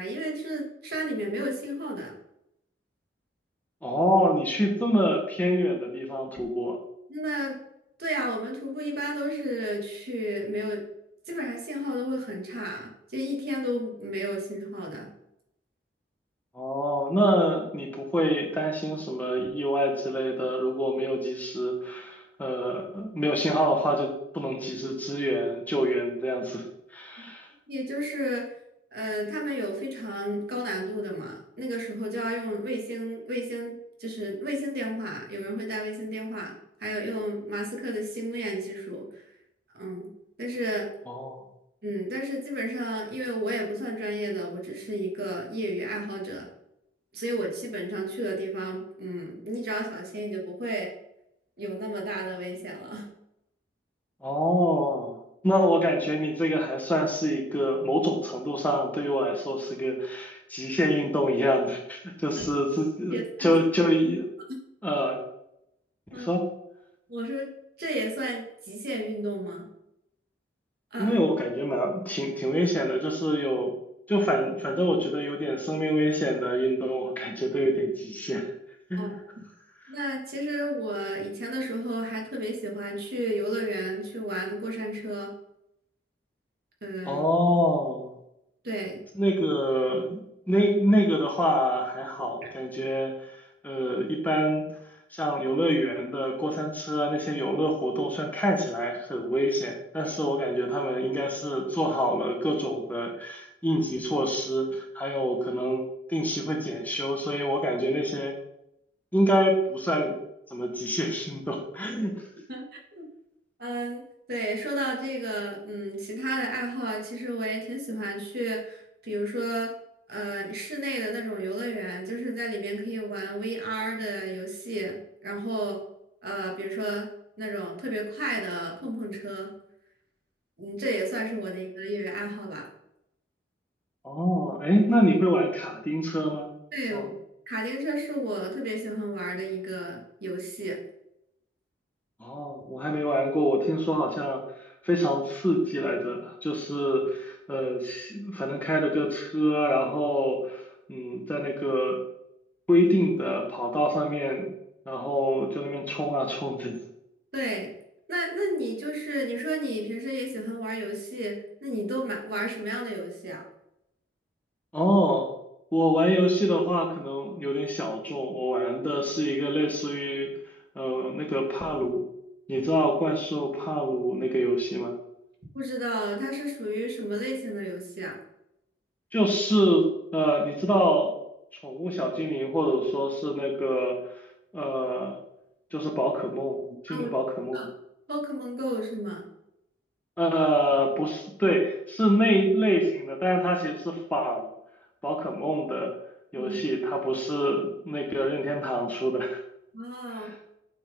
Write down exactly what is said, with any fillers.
因为是山里面没有信号的。哦，你去这么偏远的地方徒步。那对呀，我们徒步一般都是去没有，基本上信号都会很差，就一天都没有信号的。哦，那你不会担心什么意外之类的？如果没有及时，呃，没有信号的话，就不能及时支援救援这样子。也就是，呃，他们有非常高难度的嘛，那个时候就要用卫星，卫星就是卫星电话，有人会带卫星电话，还有用马斯克的星链技术，嗯，但是，哦，嗯，但是基本上，因为我也不算专业的，我只是一个业余爱好者，所以我基本上去的地方，嗯，你只要小心，你就不会有那么大的危险了。哦，那我感觉你这个还算是一个某种程度上对于我来说是个极限运动一样的，就是自也太就就一呃，你嗯，说。我说这也算极限运动吗？啊。因为我感觉蛮挺挺危险的，就是有就反反正我觉得有点生命危险的运动，我感觉都有点极限。哦，那其实我以前的时候还特别喜欢去游乐园去玩过山车，嗯，哦，对，那个那那个的话还好，感觉呃一般像游乐园的过山车啊那些游乐活动，虽然看起来很危险，但是我感觉他们应该是做好了各种的应急措施，还有可能定期会检修，所以我感觉那些应该不算什么极限运动。嗯，对，说到这个，嗯，其他的爱好，其实我也挺喜欢去，比如说，呃，室内的那种游乐园，就是在里面可以玩 V R 的游戏，然后，呃，比如说那种特别快的碰碰车，嗯，这也算是我的一个业余爱好吧。哦，哎，那你会玩卡丁车吗？对，哦。卡丁车是我特别喜欢玩儿的一个游戏。哦，我还没玩过，我听说好像非常刺激来着，就是呃，反正开了个车，然后嗯，在那个规定的跑道上面，然后就那边冲啊冲的。对，那那你就是你说你平时也喜欢玩儿游戏，那你都买玩儿什么样的游戏啊？哦，我玩游戏的话可能有点小众，我玩的是一个类似于呃那个帕鲁，你知道怪兽帕鲁那个游戏吗？不知道它是属于什么类型的游戏啊？就是呃，你知道宠物小精灵，或者说是那个呃，就是宝可梦，精啊，我灵宝可梦。Pokemon Go 是吗？呃，不是，对，是那类型的，但是它其实是仿宝可梦的游嗯，戏，它不是那个任天堂出的。哦，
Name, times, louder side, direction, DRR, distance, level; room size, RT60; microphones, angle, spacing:
voice 1, 0.0-2.1 7.1-7.6 8.0-10.8 11.3-15.1 27.7-28.5 28.9-36.5 36.8-39.1 39.7-40.1 40.4-40.9 41.8-46.5 47.1-50.9 51.6-53.1 63.1-63.5 66.1-66.3 67.1-67.5 67.8-69.7 70.9-71.2 79.0-79.5 79.9-85.3 86.8-87.2 88.6-89.0 92.4-92.5 112.5-112.6 112.9-113.1 113.6-114.0 114.3-119.7 120.1-125.8 126.2-127.1 127.4-129.5 130.6-132.6 136.7-137.1 137.5-140.7 157.3-157.7 158.1-163.4 175.5-178.1 186.9-187.1 187.5-187.7 188.1-189.2 196.3-196.5 199.7-200.3, right 1 dB, 55° right, 0 dB, 2.6 m, -32 dB
voice 2, 3.8-6.8 16.5-26.6 26.9-27.5 41.1-41.4 54.2-55.2 55.4-64.3 64.8-65.2 66.1-66.5 71.0-73.7 74.1-78.5 78.9-79.2 87.0-88.1 89.1-90.2 90.5-93.3 93.6-94.6 95.1-108.3 109.1-110.2 110.5-112.1 134.0-136.5 136.9-137.1 142.2-152.0 152.7-154.5 154.9-156.8 164.7-165.3 165.7-170.3 170.7-172.0 172.5-175.0 179.1-179.9 180.1-181.1 181.6-184.0 184.5-185.2 185.7-187.6 190.2-194.5 195.0-195.9 196.3-199.4 200.1-200.4, equal, 10° left, 1 dB, 1.4 m, -26 dB
8.6 x 7.1 x 4.0 m, 0.78 s
head